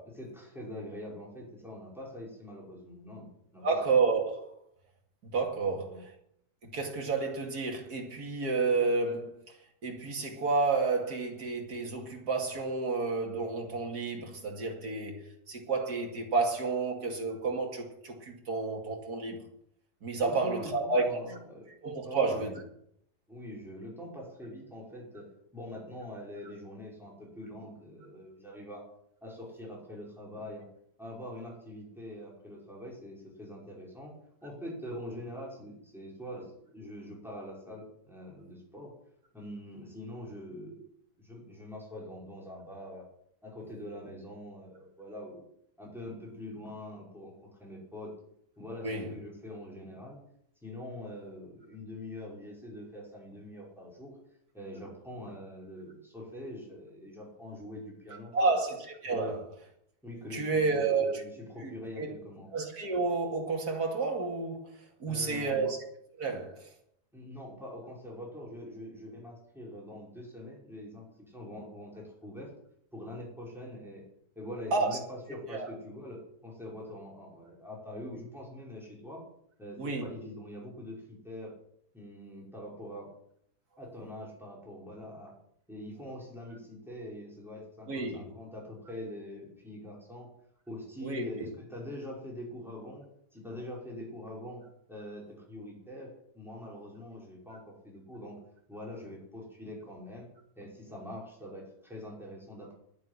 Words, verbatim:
C'est très agréable en fait, et ça, on n'a pas ça ici malheureusement. Non, on n'a pas ça. D'accord, d'accord. Qu'est-ce que j'allais te dire? Et puis, euh, et puis c'est quoi euh, tes, tes, tes occupations euh, dans ton libre? C'est-à-dire, tes, c'est quoi tes, tes passions? Que comment tu, tu occupes ton, ton, ton libre? Mis à part le Franchement, le travail, temps, euh, pour toi, je veux dire. oui, je, le temps passe très vite en fait. Bon, maintenant, euh, les, les journées sont un peu plus longues. Euh, j'arrive à, à sortir après le travail, à, à avoir une activité après le travail. C'est, c'est très intéressant. En fait, euh, en général, c'est c'est soit je, je pars à la salle euh, de sport, hum, sinon je, je, je m'assois dans, dans un bar euh, à côté de la maison, euh, voilà, ou un peu, un peu plus loin pour rencontrer mes potes. Voilà, c'est ce que Oui, je fais en général. Sinon, euh, une demi-heure, j'essaie de faire ça une demi-heure par jour. Euh, j'apprends euh, le solfège euh, et j'apprends à jouer du piano ah, que, c'est très bien. voilà, oui, que, Tu es, que heu, je me tu suis tu procuré il y a tu es quelques mois. inscrit au au conservatoire ou ou c'est, heu, Euh, c'est personnel? non, pas au conservatoire. Je, je- je vais m'inscrire dans deux semaines. Les inscriptions vont, vont être ouvertes pour l'année prochaine. Et, et voilà, et c'est Ah, même pas c'est très sûr parce que bien. tu vois, le conservatoire en- en- à Paris, ou je pense même chez toi, euh, c'est pas Oui, évident. Il y a beaucoup de critères hum, par rapport à à ton âge par rapport, voilà, à- et ils font aussi de la mixité et ça doit être cinquante oui, cinquante à peu près les filles et garçons. Aussi, oui, est-ce oui. que tu as déjà fait des cours avant? Si tu as déjà fait des cours avant, euh, t'es prioritaire. Moi, malheureusement, je n'ai pas encore fait de cours, donc voilà, je vais postuler quand même. Et si ça marche, ça va être très intéressant d'apprendre.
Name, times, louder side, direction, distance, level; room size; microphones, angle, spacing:
voice 1, 0.0-3.6 5.8-6.1 20.2-21.7 22.0-22.5 23.3-25.3 25.5-28.8 29.2-30.7 31.0-34.1 34.4-38.9 39.3-40.9 41.2-43.0 43.4-45.4 45.8-48.1 48.6-50.2 50.6-54.2 54.5-58.5 59.1-59.4 60.0-62.5 65.1-65.7 67.1-72.5 72.9-74.0 74.4-79.2 79.6-81.5 81.9-83.1 83.8-85.3 85.7-90.3 90.7-93.1 93.3-94.6 94.9-96.1 96.3-98.4 98.7-100.3 100.6-102.7, left 1 dB, ahead, 5.4 m, -44 dB
voice 2, 3.6-4.5 5.2-6.0 6.7-9.3 9.8-19.4 20.0-21.1 21.8-22.6 48.8-49.1 58.1-58.8 59.0-59.4 60.3-61.2 61.6-62.1 62.5-65.8 66.2-66.7 74.7-74.9 75.3-75.7 79.8-80.1 87.9-88.2 91.0-91.5, right 4 dB, 65° right, 2.9 m, -30 dB
11.5 x 9.4 x 8.3 m
omnidirectional pair, 1.8 m